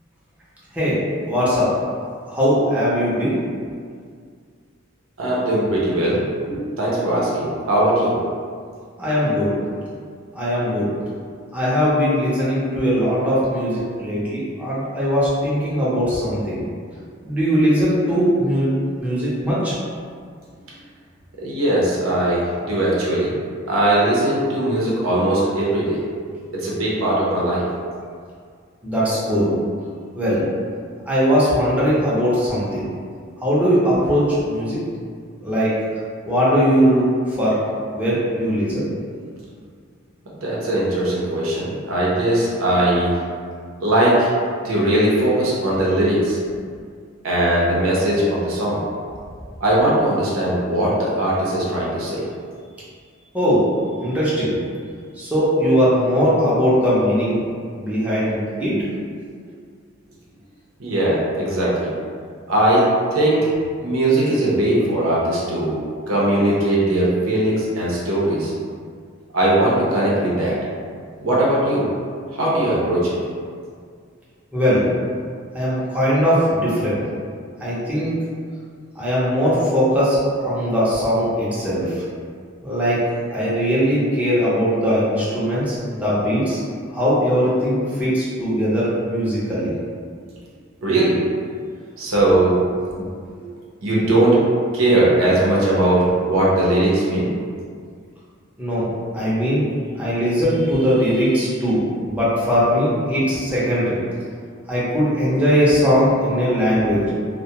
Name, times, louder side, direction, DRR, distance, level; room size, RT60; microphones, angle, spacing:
voice 1, 1.3-1.7 2.3-3.4 9.0-9.5 10.3-10.9 11.5-16.6 17.2-18.7 19.0-19.7 28.8-29.5 30.1-30.4 31.1-32.9 33.4-34.8 35.4-35.7 36.3-37.1 37.4-37.6 37.9-38.9 53.3-53.7 54.0-54.6 55.2-57.4 57.8-58.7 74.5-74.8 75.5-77.0 77.6-78.1 79.0-82.0 82.6-83.0 83.3-86.6 86.9-89.7 93.3-93.5 98.6-98.9 99.1-99.7 99.9-104.0 104.7-107.1, equal, 5° right, -10 dB, 0.5 m, -20 dB
voice 2, 5.2-8.2 21.4-23.3 23.7-26.0 26.5-27.7 40.4-43.1 43.8-44.3 44.6-46.4 47.2-48.8 49.6-52.2 60.8-61.9 62.5-62.8 63.1-63.5 63.8-65.7 66.1-68.5 69.3-70.5 71.2-71.9 72.3-73.2 90.8-91.2 92.0-92.6 93.8-94.4 94.7-97.3, right 1 dB, 90° right, -6 dB, 0.7 m, -19 dB
2.2 x 2.1 x 2.8 m, 2.1 s
head